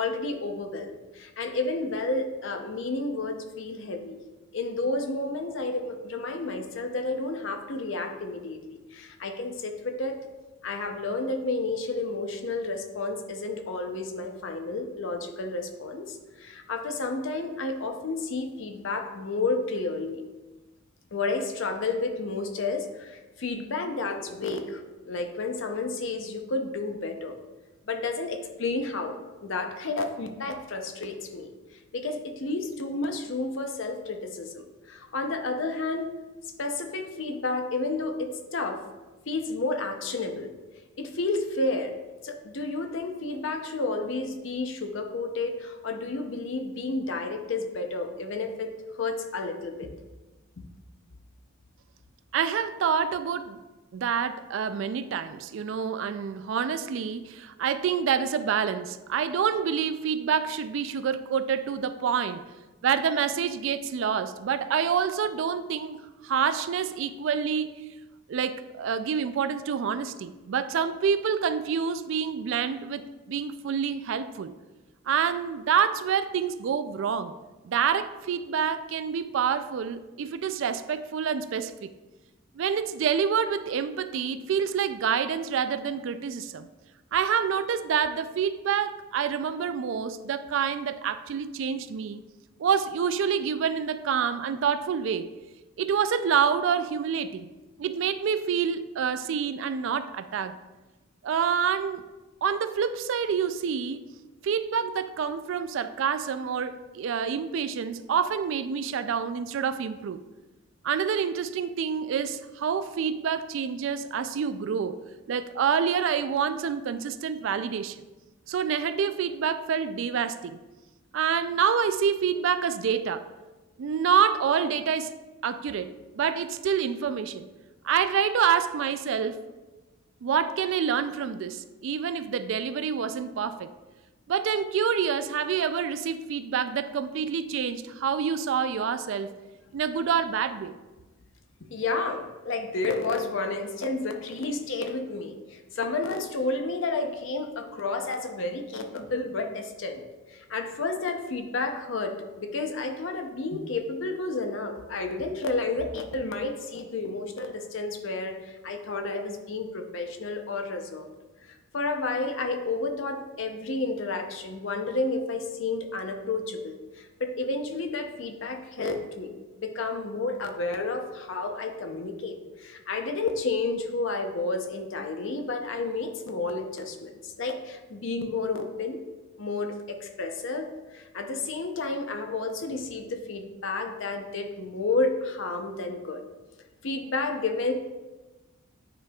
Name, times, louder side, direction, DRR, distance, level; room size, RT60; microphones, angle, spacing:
voice 1, 0.0-4.2 4.5-10.2 10.6-20.2 21.1-27.4 27.9-29.1 29.4-31.5 31.9-36.1 36.6-38.8 39.3-40.5 41.0-41.9 42.2-49.9 50.6-50.7 141.7-150.0 150.3-161.1 161.4-169.3 169.6-179.0 179.4-186.2 186.8-187.7, left 3 dB, 60° left, 5 dB, 0.6 m, -31 dB
voice 2, 52.3-53.6 53.9-62.4 62.8-66.0 66.2-67.8 68.3-74.5 75.1-77.3 77.6-81.9 82.6-86.7 87.1-92.2 92.6-95.3 95.8-97.5 97.8-100.6 101.2-102.0 102.4-104.0 104.4-110.2 110.8-115.0 115.3-118.0 118.5-120.6 121.1-123.2 123.8-125.1 125.4-127.5 127.8-129.4 130.2-133.7 134.3-139.3 139.7-140.8, right 7 dB, 65° right, 12 dB, 0.3 m, -27 dB
8.9 x 5.1 x 2.3 m, 1.2 s
head